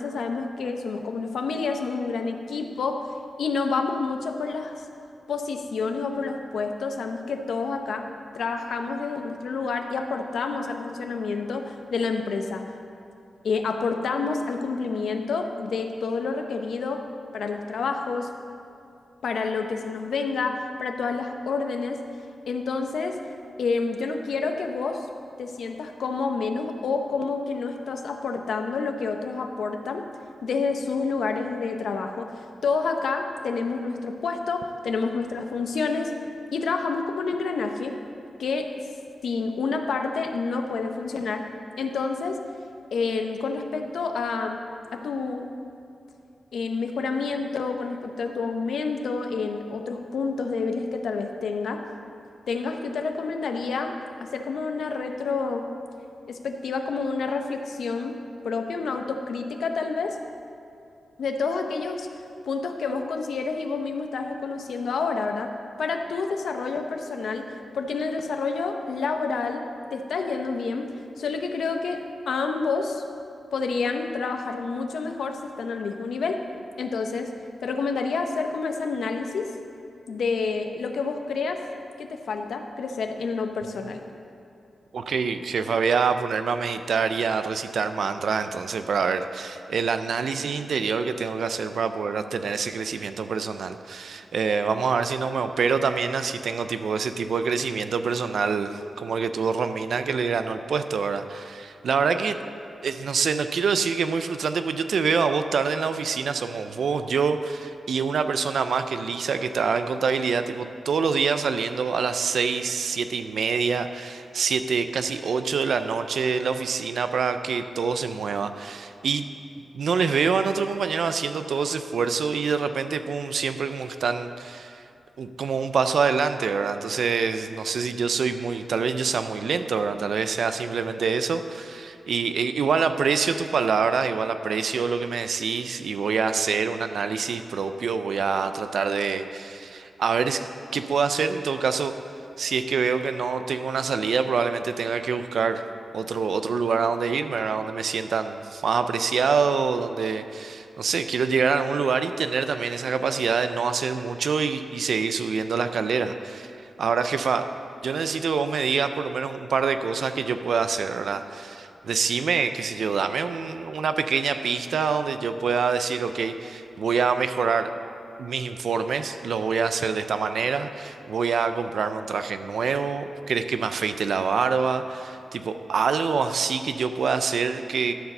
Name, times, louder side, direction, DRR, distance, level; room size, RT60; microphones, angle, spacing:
voice 1, 0.0-3.1 3.4-4.8 5.3-8.1 8.3-12.6 13.4-17.0 17.3-18.3 19.2-22.0 22.5-23.2 23.6-25.1 25.4-30.0 30.4-36.1 36.5-38.0 38.4-38.7 39.2-41.5 41.8-42.4 42.9-44.6 44.9-45.5 46.5-51.8 52.5-53.9 54.2-55.7 56.3-58.2 58.4-60.2 61.2-62.1 62.5-65.5 65.8-67.5 67.7-69.7 69.9-70.9 71.2-72.0 72.3-73.0 73.5-76.4 76.8-77.3 77.6-79.5 80.1-81.6 82.0-84.0, left 4 dB, 85° left, 5 dB, 0.8 m, -28 dB
voice 2, 84.9-102.4 102.8-119.2 119.7-124.8 125.2-140.4 140.7-141.9 142.4-145.7 145.9-156.5 156.8-157.4 157.8-167.7 168.2-177.9, right 5 dB, 80° right, 9 dB, 0.4 m, -26 dB
12.5 x 4.8 x 6.6 m, 2.5 s
wide cardioid pair, 100°, 0 cm